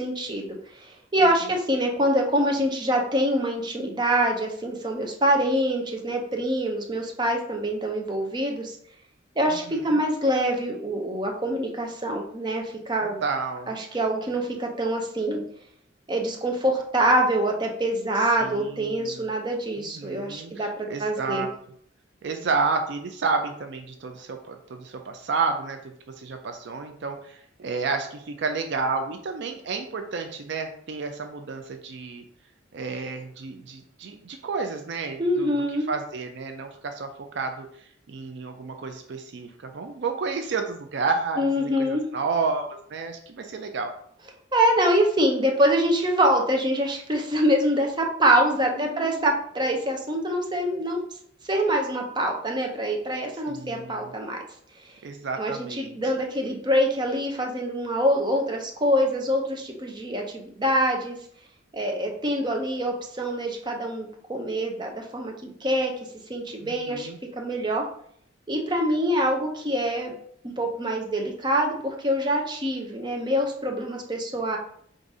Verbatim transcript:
sentido. E eu acho que assim, né, quando é como a gente já tem uma intimidade, assim, são meus parentes, né, primos, meus pais também estão envolvidos, eu acho que fica mais leve o o a comunicação, né, fica Total. acho que é algo que não fica tão assim, é desconfortável ou até pesado ou tenso, Sim. nada disso. Eu acho Uhum. que dá para trazer. Exato. Exato. E eles sabem também de todo o seu pa todo o seu passado, né, tudo que você já passou, então, eh, acho que fica legal. E também é importante, né, ter essa mudança de, eh, de de de de coisas, né, do do que Uhum. fazer, né, não ficar só focado em alguma coisa específica. Vamos vamos conhecer outros lugares, fazer coisas Uhum. novas, né, acho que vai ser legal. É, não, e assim, depois a gente volta, a gente acho que precisa mesmo dessa pausa, até para essa para esse assunto não ser não ser mais uma pauta, né, para para essa não ser a Sim, pauta mais. Então a gente exatamente. dando aquele break ali, fazendo uma ou outras coisas, outros tipos de atividades, eh eh, tendo ali a opção, né, de cada um comer da da forma que quer, que se sente bem, acho que Uhum. fica melhor. E para mim é algo que é um pouco mais delicado, porque eu já tive, né, meus problemas pessoais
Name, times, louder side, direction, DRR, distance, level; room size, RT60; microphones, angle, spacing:
voice 1, 0.0-8.8 9.4-13.2 13.7-15.4 16.1-21.5 35.2-35.9 41.4-42.0 44.5-51.0 51.5-54.4 55.4-61.2 61.7-65.3 65.6-65.9 66.3-67.1 67.4-67.8 68.5-70.1 70.4-74.6, right 1 dB, 25° right, 1 dB, 0.7 m, -25 dB
voice 2, 9.5-10.0 13.2-13.7 18.2-19.3 19.8-21.5 22.2-32.2 32.7-35.5 35.9-37.1 37.3-41.5 41.8-43.9 48.8-49.3 53.5-54.1 55.0-55.9 66.6-67.2, right 4 dB, 65° right, 5 dB, 0.4 m, -31 dB
3.9 x 2.6 x 4.8 m, 0.64 s
head